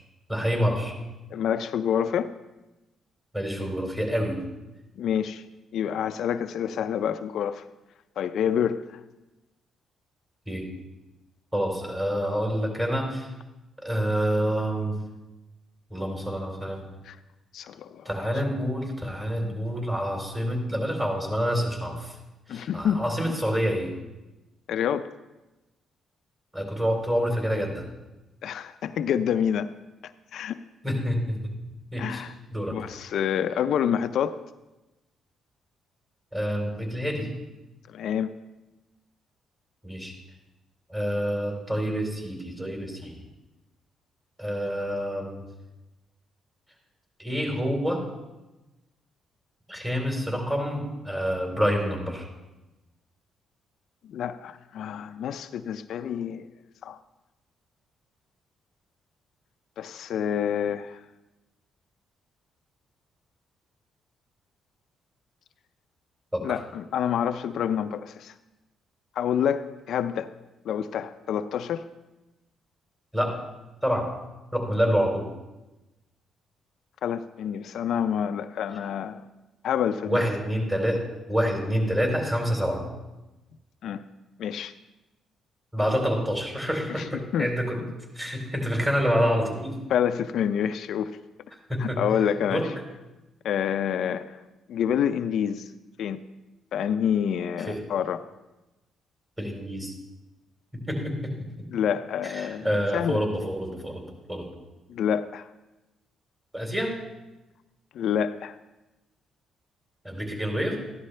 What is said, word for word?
لا حقيقي ما اعرفش. مالكش في الجغرافيا؟ ماليش في الجغرافيا قوي. ماشي، يبقى هسألك أسئلة سهلة بقى في الجغرافيا. طيب هي بيرد. ايه. خلاص أه هقول لك انا. أه... اللهم صل على وسلم. صلى الله عليه تعالى وسلم. نقول تعالى نقول عاصمة، لا بلاش عاصمة، انا لسه مش عارف. عاصمة السعودية ايه؟ الرياض. انا كنت طول عمري فاكرها جدا. جدة مينا. ماشي دورك. بس آه، أكبر المحيطات. أه بتلاقي. تمام. ماشي. أه طيب يا سيدي، طيب يا سيدي. أه ايه هو خامس رقم أه برايم نمبر؟ لا، آه، ماس بالنسبة لي صعب. بس آه، فكر. لا، أنا ما أعرفش البرايم نمبر أساسا. هقول لك هبدأ لو قلتها تلتاشر. لا طبعا، رقم اللي قبله على طول. فلت مني، بس أنا ما لا أنا هبل في واحد البرايم. اتنين تلاتة، واحد اتنين تلاتة خمسة سبعة. مم، ماشي. بعدها تلتاشر. انت كنت انت في الخانة اللي بعدها على طول. فلتت مني، ماشي قول. أقول لك أنا ماشي. دورك. آه، جبال الإنديز فين؟ في أنهي آه، في قارة؟ في الانجليزي. لا. آه، آه، في سهل. اوروبا، في اوروبا، في اوروبا، في اوروبا. لا. في اسيا. لا. امريكا الجنوبية.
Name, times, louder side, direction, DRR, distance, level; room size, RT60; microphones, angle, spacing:
voice 1, 0.3-0.9 3.3-4.4 10.5-10.7 11.5-13.3 13.8-15.0 15.9-16.8 18.1-22.2 22.5-23.9 26.5-27.8 30.8-31.4 31.9-32.2 32.5-32.8 36.3-37.3 39.8-40.1 40.9-43.2 44.4-45.4 47.2-48.0 49.7-52.3 66.3-66.4 73.1-73.4 73.8-74.1 74.5-75.3 80.0-82.8 85.7-87.8 88.2-89.8 91.7-92.0 92.5-92.7 97.7-97.8 99.4-99.9 100.7-101.7 102.2-104.5 106.5-107.0 110.0-110.8, equal, 15° right, 1 dB, 3.6 m, -27 dB
voice 2, 1.3-2.3 5.0-5.4 5.7-7.6 8.2-8.8 17.1-17.2 17.5-18.1 22.5-23.3 24.7-25.1 28.4-29.7 30.0-30.6 32.0-32.3 32.7-34.4 37.9-38.3 54.0-56.5 56.8-57.0 59.8-61.0 66.4-68.3 69.2-70.3 70.7-71.9 77.0-79.2 79.6-80.2 83.8-84.0 84.4-84.7 87.0-87.1 87.3-87.5 89.9-91.2 91.8-92.7 93.4-94.4 94.7-95.7 96.0-96.2 96.7-98.2 101.7-102.7 102.9-103.2 104.9-105.5 107.9-108.6, left 8 dB, 70° left, 10 dB, 0.4 m, -27 dB
14.0 x 11.0 x 3.3 m, 1.0 s
cardioid pair, 90°, 0 cm